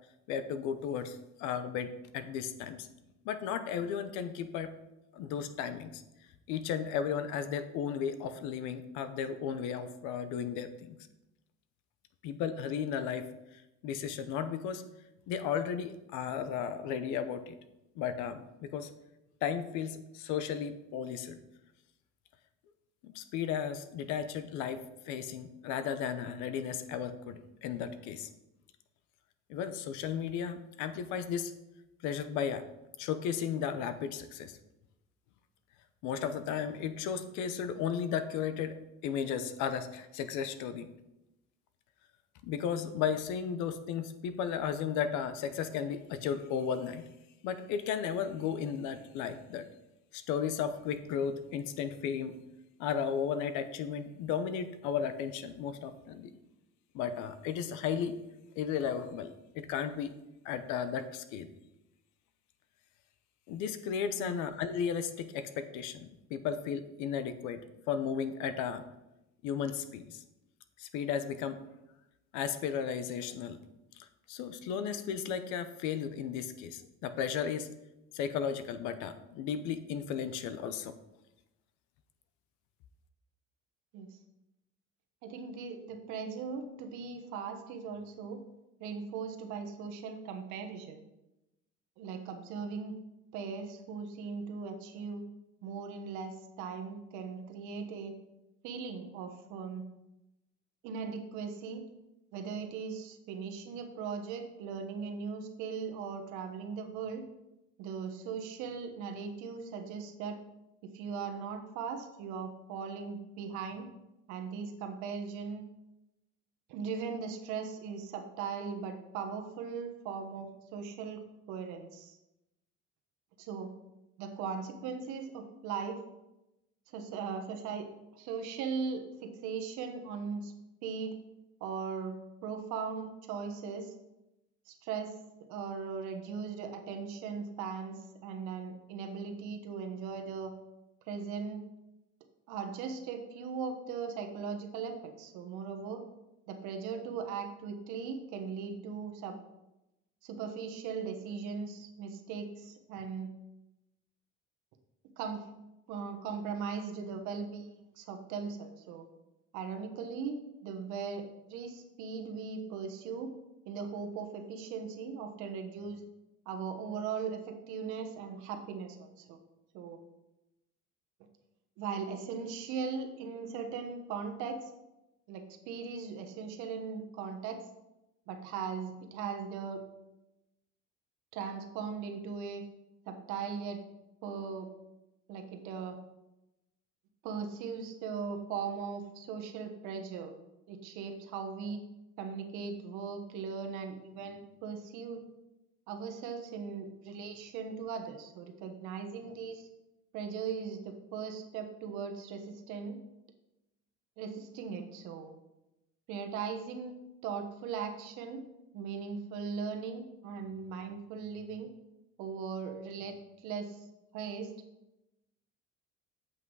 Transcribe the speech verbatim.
we have to go towards our bed at these times. But not everyone can keep up those timings. Each and everyone has their own way of living or their own way of uh, doing their things. People hurry in a life decision not because they already are uh, ready about it, but uh, because time feels socially policed. Speed has detached life facing rather than uh, readiness ever could in that case. Even social media amplifies this pressure by uh, showcasing the rapid success. Most of the time, it showcased only the curated images or the success story. Because by saying those things, people assume that uh, success can be achieved overnight. But it can never go in that like that. Stories of quick growth, instant fame, or uh, overnight achievement dominate our attention most often. But uh, it is highly irreliable. It can't be at uh, that scale. This creates an uh, unrealistic expectation. People feel inadequate for moving at a human speeds. Speed has become aspirational. So slowness feels like a failure in this case. The pressure is psychological but uh, deeply influential also. Yes. I think the, the pressure to be fast is also reinforced by social comparison, like observing pairs who seem to achieve more in less time can create a feeling of um, inadequacy, whether it is finishing a project, learning a new skill, or traveling the world. The social narrative suggests that if you are not fast, you are falling behind, and these comparison driven the stress is subtle but powerful form of social coherence. So the consequences of life, soci- uh, soci- social fixation on speed or profound choices, stress or reduced attention spans, and an inability to enjoy the present are just a few of the psychological effects. So, moreover, the pressure to act quickly can lead to sub- superficial decisions, mistakes, and com- uh, compromised the well-beings of themselves. So, ironically, the very speed we pursue in the hope of efficiency often reduce our overall effectiveness and happiness also. So, while essential in certain contexts, like speed is essential in context, but has it has the transformed into a subtle yet per, like it uh, perceives the form of social pressure. It shapes how we communicate, work, learn, and even perceive ourselves in relation to others. So, recognizing these pressure is the first step towards resistant, resisting it. So, prioritizing thoughtful action, meaningful learning, and mindful living over relentless haste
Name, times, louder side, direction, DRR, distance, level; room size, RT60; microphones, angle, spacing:
voice 1, 0.3-2.9 3.2-4.7 5.1-6.0 6.5-11.0 12.2-13.3 13.8-14.8 15.3-17.6 18.0-18.9 19.4-21.4 23.0-28.3 29.5-31.5 32.0-32.6 33.0-34.6 36.0-38.7 39.0-40.9 42.4-47.0 47.4-49.7 50.1-52.4 52.8-56.3 56.9-58.2 58.6-60.1 60.4-61.5 63.5-67.6 67.9-68.8 69.4-70.2 70.8-71.6 72.3-73.6 74.0-77.7 78.1-81.0, left 7 dB, 85° left, 11 dB, 0.8 m, -34 dB
voice 2, 85.2-88.4 88.8-91.0 92.0-93.0 93.3-95.2 95.6-98.1 98.6-99.8 100.8-101.8 102.3-107.2 107.8-110.4 110.9-113.9 114.3-115.6 116.7-121.2 121.5-122.2 123.4-123.7 124.2-126.0 126.9-127.9 128.2-130.5 130.8-131.1 131.6-132.1 132.4-133.9 134.7-135.2 135.5-140.5 141.1-141.6 142.5-146.0 146.5-149.4 150.2-153.3 155.2-155.5 155.9-159.0 159.5-160.4 160.6-163.3 163.7-166.0 166.5-169.4 169.7-170.0 171.8-174.6 175.3-177.6 178.3-179.8 181.3-182.6 183.1-183.8 184.2-184.7 185.3-186.0 187.2-190.3 190.7-191.8 192.2-195.2 195.9-199.7 200.1-203.0 204.2-205.3 206.1-206.9 207.2-208.4 208.7-211.7 212.2-213.1 213.4-213.9 214.1-214.5, right 6 dB, 85° right, 4 dB, 1.2 m, -39 dB
7.9 x 5.8 x 4.7 m, 0.93 s
cardioid pair, 135°, 29 cm